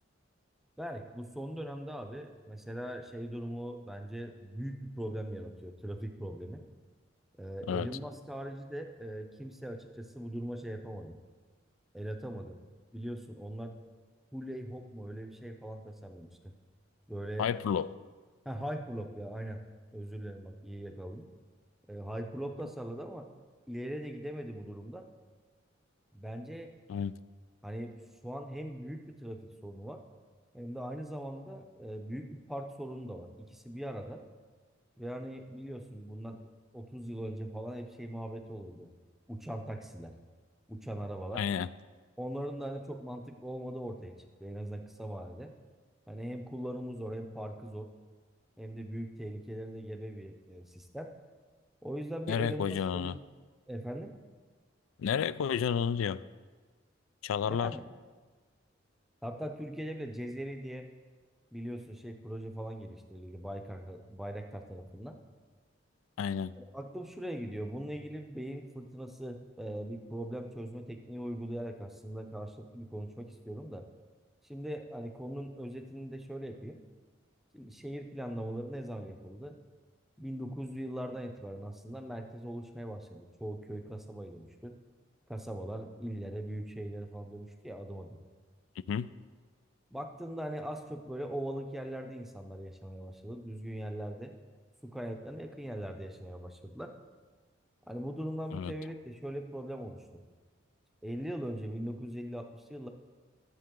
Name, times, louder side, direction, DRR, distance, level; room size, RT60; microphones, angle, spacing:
voice 1, 0.8-6.6 7.4-11.2 11.9-12.6 12.9-13.8 14.3-16.5 17.1-17.5 18.5-19.6 19.9-21.3 21.9-23.3 23.7-25.1 26.1-26.7 27.6-27.9 28.2-30.0 30.5-34.2 35.0-36.4 36.7-38.9 39.3-40.1 40.7-41.4 42.2-45.5 46.1-47.9 48.6-51.1 51.8-53.2 53.7-54.2 57.5-57.8 59.2-60.9 61.5-65.2 66.6-73.9 74.4-76.8 77.5-79.6 80.2-84.8 85.3-88.2 89.9-94.3 94.8-96.9 97.9-100.0 101.0-102.9, right 1 dB, ahead, 5 dB, 0.6 m, -40 dB
voice 2, 17.4-17.9 26.9-27.1 41.3-41.7 52.3-53.2 55.0-56.2 57.2-57.7 66.2-66.5 88.9-89.1 98.5-98.7, left 7 dB, 85° left, 17 dB, 0.3 m, -31 dB
13.5 x 7.7 x 3.7 m, 1.4 s
head